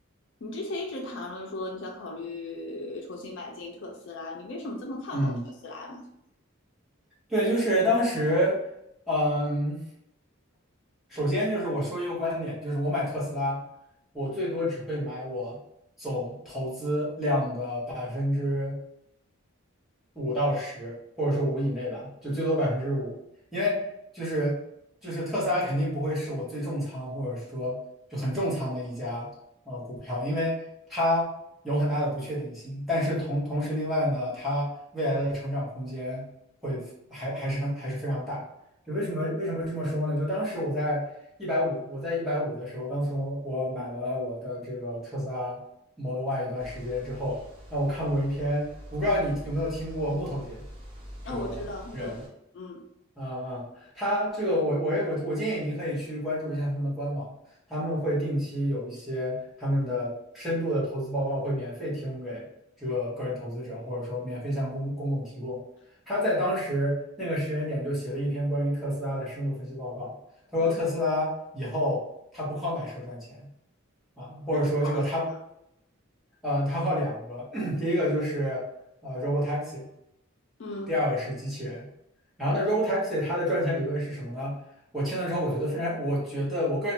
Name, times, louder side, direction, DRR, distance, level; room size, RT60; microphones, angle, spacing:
voice 1, 0.4-5.4 5.6-6.0 51.2-52.8 70.6-70.7 74.5-75.3 80.6-80.9, left 2 dB, 60° left, 1 dB, 0.4 m, -37 dB
voice 2, 7.3-8.6 9.1-9.8 11.1-13.6 14.1-15.6 16.0-18.8 20.1-23.1 23.5-23.9 24.1-24.6 25.0-27.8 28.1-29.3 29.7-30.6 30.9-31.3 31.6-36.3 36.6-36.8 37.1-38.4 38.9-41.1 41.4-45.6 46.0-47.4 47.7-50.6 51.3-51.7 51.9-52.2 53.2-57.3 57.7-62.4 62.8-65.6 66.1-70.1 70.5-72.0 72.3-73.5 74.2-75.3 76.4-78.7 79.0-79.9 80.9-81.9 82.4-84.5 84.9-86.9, equal, ahead, -9 dB, 0.9 m, -29 dB
sound 1, 46.6-52.3, equal, 25° right, 0.7 m, -44 dB
2.4 x 2.1 x 2.9 m, 0.80 s
head